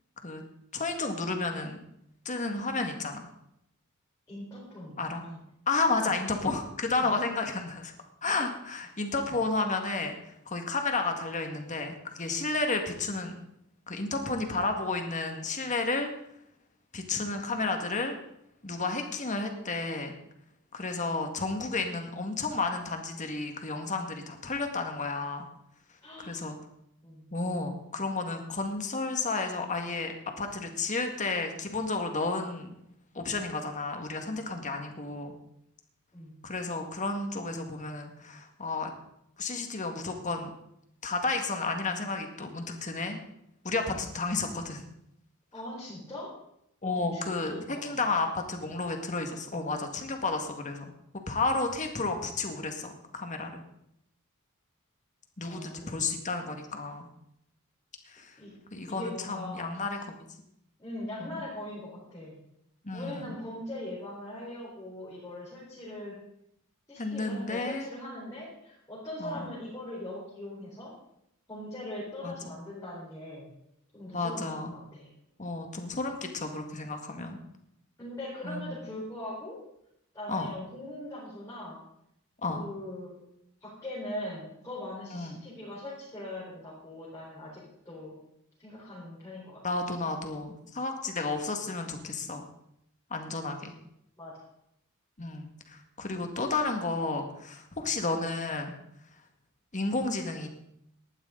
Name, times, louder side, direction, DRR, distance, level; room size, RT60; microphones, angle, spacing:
voice 1, 0.7-1.8 2.3-3.3 5.0-5.2 5.7-7.9 8.2-13.4 13.9-16.1 16.9-18.1 18.6-20.1 20.7-25.5 26.2-26.6 27.3-32.7 33.1-35.3 36.4-38.9 39.4-40.5 41.0-43.2 43.6-44.8 46.8-47.5 47.8-50.8 51.3-53.6 55.4-57.1 58.1-58.3 58.7-60.3 61.2-61.4 62.8-63.4 67.0-67.9 69.2-69.5 72.2-72.6 74.1-74.7 75.4-77.4 78.4-78.8 80.3-80.5 82.4-82.6 85.1-85.4 89.6-92.4 93.1-93.7 95.2-98.7 99.7-100.5, left 3 dB, 35° left, 4 dB, 1.8 m, -32 dB
voice 2, 4.3-5.4 6.0-6.1 7.0-7.1 26.0-26.4 27.0-27.3 36.1-36.3 45.5-46.3 46.9-47.2 47.5-48.0 55.4-55.9 58.4-59.6 60.8-62.4 62.9-66.2 66.9-70.9 71.5-73.5 73.9-75.1 78.0-79.6 80.1-81.8 82.5-83.1 83.6-88.1 88.6-89.6 94.2-94.5, left 1 dB, 15° left, -8 dB, 4.5 m, -41 dB
18.5 x 12.0 x 3.9 m, 0.78 s
head